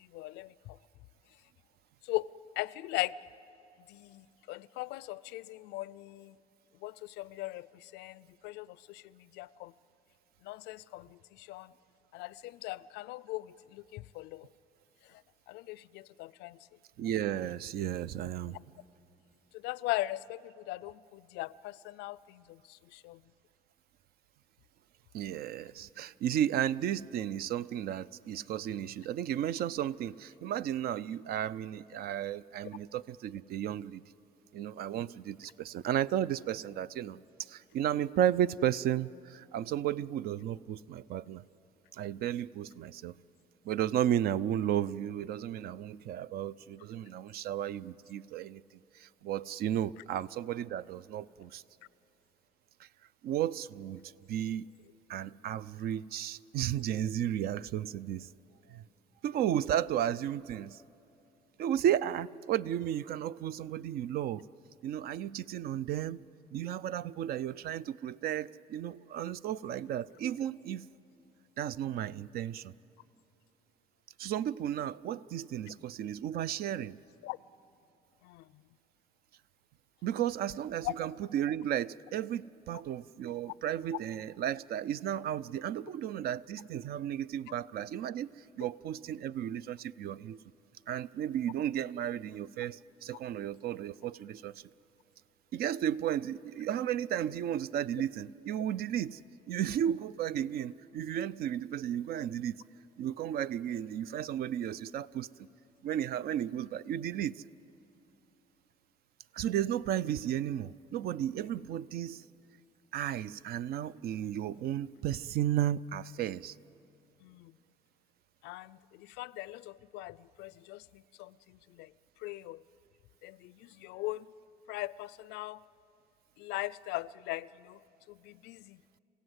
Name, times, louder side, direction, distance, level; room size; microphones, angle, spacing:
voice 1, 0.0-0.8 2.0-3.2 3.9-6.4 6.8-9.7 10.4-11.7 12.1-14.5 15.5-16.6 19.5-23.2 77.2-77.4 78.2-78.5 80.8-80.9 117.2-117.5 118.4-121.9 122.2-122.6 123.2-124.3 124.7-125.6 126.4-127.8 128.1-128.8, left 18 dB, 90° left, 0.4 m, -40 dB
voice 2, 17.0-18.6 25.1-34.0 34.5-41.4 41.9-43.1 43.6-48.6 48.9-51.6 52.8-52.9 53.2-54.0 54.3-54.7 55.1-58.3 58.7-58.8 59.2-60.8 61.6-64.4 64.8-66.2 66.5-70.8 71.6-72.7 74.2-77.0 80.0-90.4 90.9-94.6 95.5-99.2 99.5-102.6 103.0-105.3 105.8-107.4 109.3-112.2 112.9-116.5, right 10 dB, 65° right, 0.5 m, -34 dB
28.0 x 16.0 x 8.1 m
cardioid pair, 110°, 17 cm